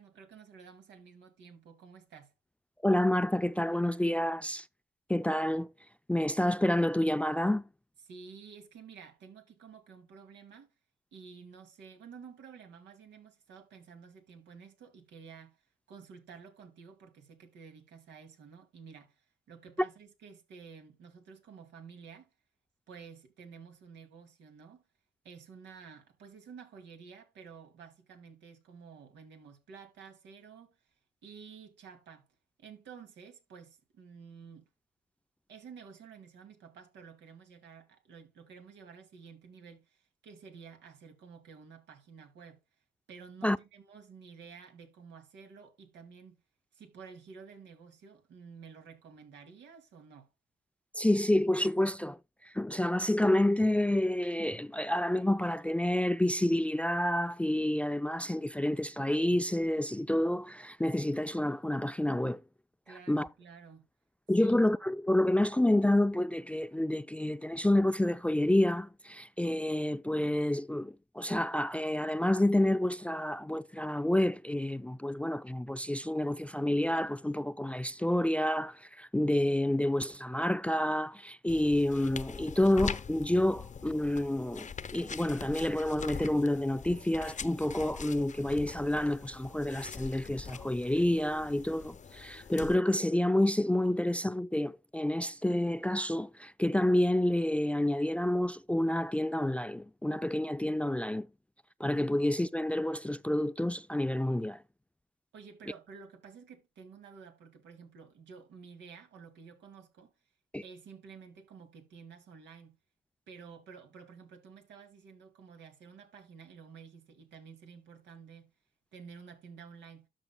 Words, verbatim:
No creo que nos saludamos al mismo tiempo. ¿Cómo estás? Hola Marta, ¿qué tal? Buenos días. ¿Qué tal? Me estaba esperando tu llamada. Sí, es que mira, tengo aquí como que un problema y no sé, bueno, no un problema, más bien hemos estado pensando hace tiempo en esto y quería consultarlo contigo porque sé que te dedicas a eso, ¿no? Y mira, lo que pasa es que este, nosotros como familia, pues tenemos un negocio, ¿no? Es una, pues es una joyería, pero básicamente es como vendemos plata, cero y chapa. Entonces, pues mm, ese negocio lo iniciaron mis papás, pero lo queremos llegar, a- lo, lo queremos llevar al siguiente nivel, que sería hacer como que una página web, pero no Ah, tenemos ni idea de cómo hacerlo y también si por el giro del negocio mm, me lo recomendarías o no. sí, sí, por supuesto. O sea, básicamente, eh, ahora mismo para tener visibilidad y además en diferentes países y todo, necesitáis una, una página web. Va. Claro, claro. Yo por Sí, lo que, por lo que me has comentado, pues de que, de que tenéis un negocio de joyería, eh, pues, mm, o sea, a- eh, además de tener vuestra, vuestra web, eh, pues bueno, como pues si es un negocio familiar, pues un poco con la historia de, de vuestra marca y, mm, y todo, yo, mm, y bueno, también le podemos meter un blog de noticias, un poco mm, que vayáis hablando, pues a lo mejor de las tendencias en joyería y todo, pero creo que sería muy, muy interesante en este caso que también le añadiéramos una tienda online, una pequeña tienda online, para que pudieseis vender vuestros productos a nivel mundial. oye, pero, pero lo que pasa es que tengo una duda, porque por ejemplo, yo, mi idea o lo que yo conozco es simplemente como que tiendas online. Pero, pero, pero, por ejemplo, tú me estabas diciendo como de hacer una página y luego me dijiste, y también sería importante tener una tienda online.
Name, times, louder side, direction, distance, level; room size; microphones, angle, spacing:
voice 1, 0.0-2.3 8.0-10.7 11.1-22.3 22.9-24.9 25.2-30.8 31.2-32.2 32.6-34.7 35.5-42.6 43.1-46.4 46.7-50.3 62.9-63.8 64.4-64.5 105.3-110.1 110.6-112.8 113.3-118.5 118.9-120.1, right 6 dB, 80° right, 2.3 m, -52 dB
voice 2, 2.8-4.7 5.1-5.7 6.1-7.6 43.4-43.6 50.9-62.4 63.1-63.3 64.3-101.3 101.8-104.6 110.5-110.6, left 1 dB, 5° left, 0.4 m, -29 dB
sound 1, 81.5-92.8, left 6 dB, 40° left, 0.8 m, -43 dB
13.0 x 5.1 x 2.2 m
supercardioid pair, 60°, 18 cm